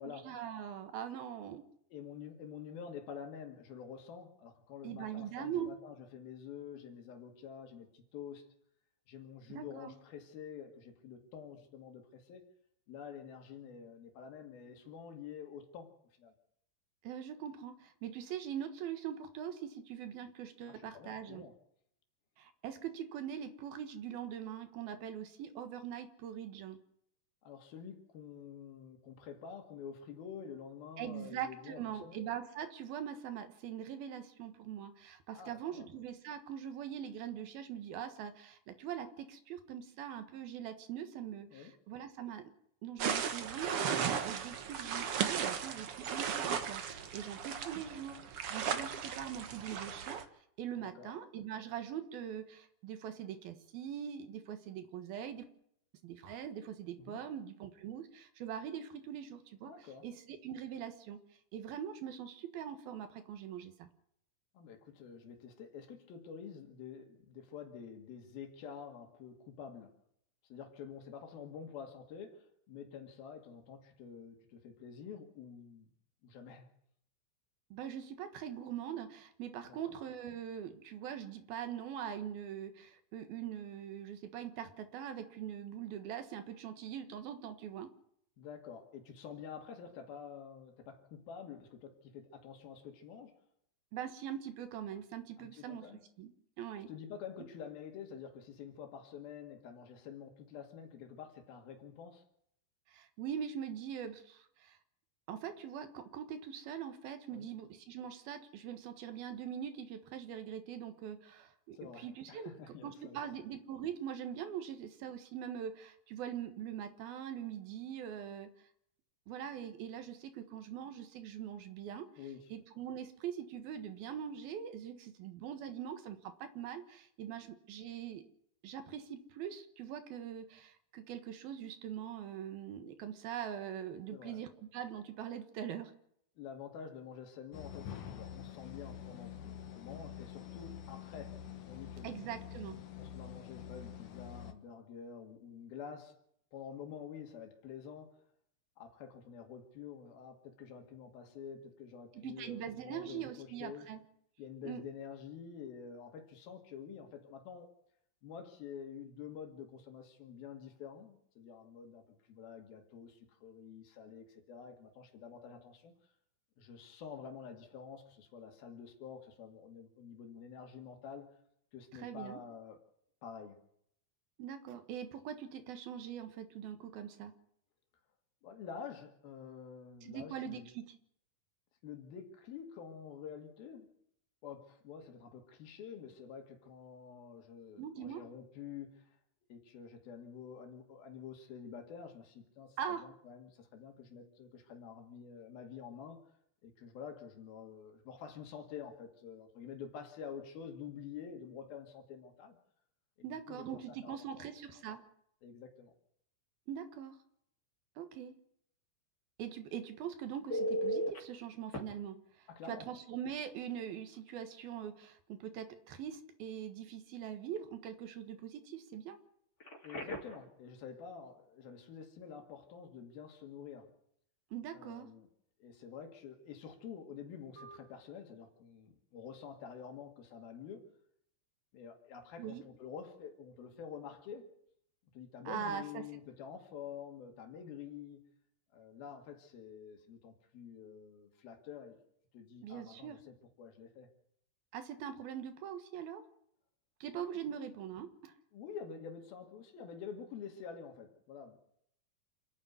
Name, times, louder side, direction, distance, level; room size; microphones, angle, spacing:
voice 1, 0.0-1.7 4.8-5.7 9.5-9.9 17.0-21.5 22.4-26.8 31.0-42.5 42.8-50.2 50.6-55.5 56.0-59.7 60.0-61.2 61.5-63.9 77.7-87.9 93.9-95.9 96.2-96.9 102.9-104.8 105.3-111.8 112.0-112.5 112.8-118.7 119.3-122.1 122.5-128.2 128.6-135.9 142.0-142.8 152.1-154.0 154.7-154.8 171.9-172.4 174.4-177.3 180.0-180.9 187.8-188.2 192.8-193.1 203.2-205.0 206.7-207.2 208.0-208.3 209.4-219.2 224.5-225.1 232.4-232.6 235.5-236.1 242.6-243.2 244.7-246.3 247.0-248.3, right 9 dB, 80° right, 3.4 m, -42 dB
voice 2, 1.9-8.5 9.1-12.5 12.9-16.3 20.7-21.6 27.4-32.2 35.3-35.9 41.5-41.7 50.8-51.2 57.0-57.2 59.7-60.1 64.5-69.9 70.5-75.9 76.2-76.7 79.6-80.0 88.4-93.4 95.4-96.0 96.9-102.3 107.3-107.5 111.7-113.2 122.2-122.5 134.1-134.4 136.4-142.1 143.0-146.2 146.5-148.2 148.8-153.9 154.4-157.7 158.2-166.1 166.6-171.4 171.7-172.8 173.2-173.6 178.4-180.7 181.8-183.9 184.4-189.2 189.5-196.2 196.6-202.6 203.2-204.5 204.8-204.9 205.4-205.9 212.5-212.9 219.8-223.9 224.7-225.3 225.6-230.9 231.7-234.5 235.1-238.3 238.7-242.0 242.3-244.1 248.5-251.6, left 7 dB, 85° left, 3.9 m, -48 dB
sound 1, 43.0-50.2, right 7 dB, 60° right, 1.6 m, -36 dB
sound 2, 137.5-144.5, left 9 dB, 65° left, 2.7 m, -46 dB
Telephone, 210.5-211.2 211.7-211.8 213.6-213.7 214.1-214.3 219.6-220.4 227.6-227.8, right 1 dB, 25° left, 3.1 m, -36 dB
27.5 x 9.9 x 9.5 m
omnidirectional pair, 4.2 m